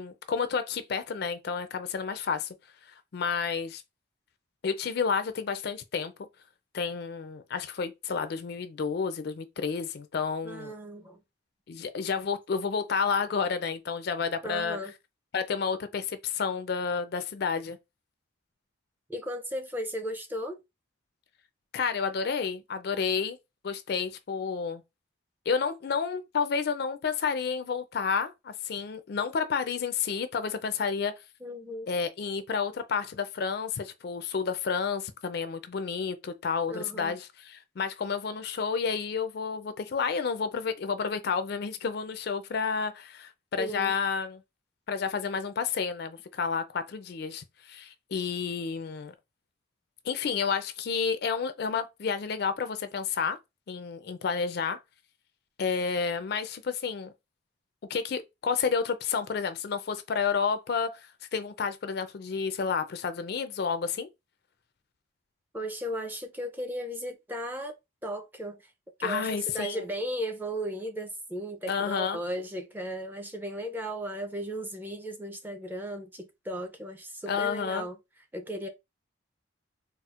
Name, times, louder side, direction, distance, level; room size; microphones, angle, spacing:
voice 1, 0.0-2.5 2.9-3.8 4.6-6.1 6.7-10.7 11.7-14.8 15.3-17.8 21.7-23.4 23.6-24.8 25.5-31.1 31.9-44.4 44.9-49.1 50.0-53.4 53.7-54.8 55.6-57.1 57.9-64.1 69.0-69.8 71.7-72.2 77.3-77.9, left 5 dB, 50° left, 0.4 m, -30 dB
voice 2, 10.4-11.2 14.4-14.9 19.1-20.6 31.4-31.9 36.7-37.1 43.6-44.0 65.5-67.7 68.0-68.6 69.0-78.0 78.3-78.7, equal, 10° right, 0.4 m, -36 dB
4.1 x 2.1 x 2.4 m
head